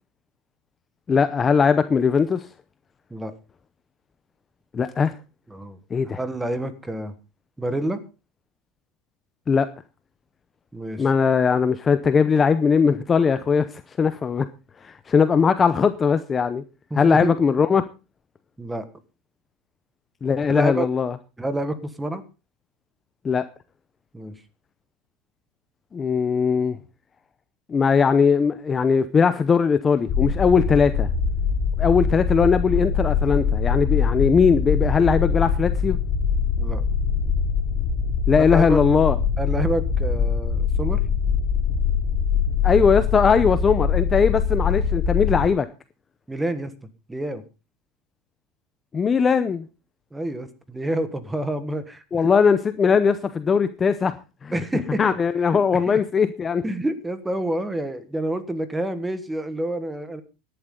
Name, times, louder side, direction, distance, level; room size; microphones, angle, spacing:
voice 1, 1.1-2.5 4.7-5.1 5.9-6.2 9.5-9.7 11.0-14.5 14.8-16.6 17.0-17.8 20.2-21.2 23.2-23.4 25.9-26.8 27.7-31.1 31.8-36.0 38.3-39.2 42.6-45.7 48.9-49.7 52.1-54.1 54.4-54.5 55.0-56.6, left 6 dB, 20° left, 0.7 m, -19 dB
voice 2, 6.1-7.1 7.6-8.0 10.7-11.1 16.9-17.4 18.6-18.9 20.5-20.9 21.4-22.2 24.1-24.4 36.6-36.8 38.4-38.8 39.4-41.0 46.3-46.7 47.1-47.4 50.1-52.0 54.5-55.0 55.5-55.6 55.9-56.0 56.6-60.2, right 1 dB, 5° right, 1.5 m, -28 dB
sound 1, 30.1-45.5, left 6 dB, 40° left, 3.4 m, -23 dB
17.0 x 11.0 x 3.8 m
supercardioid pair, 155°, 0 cm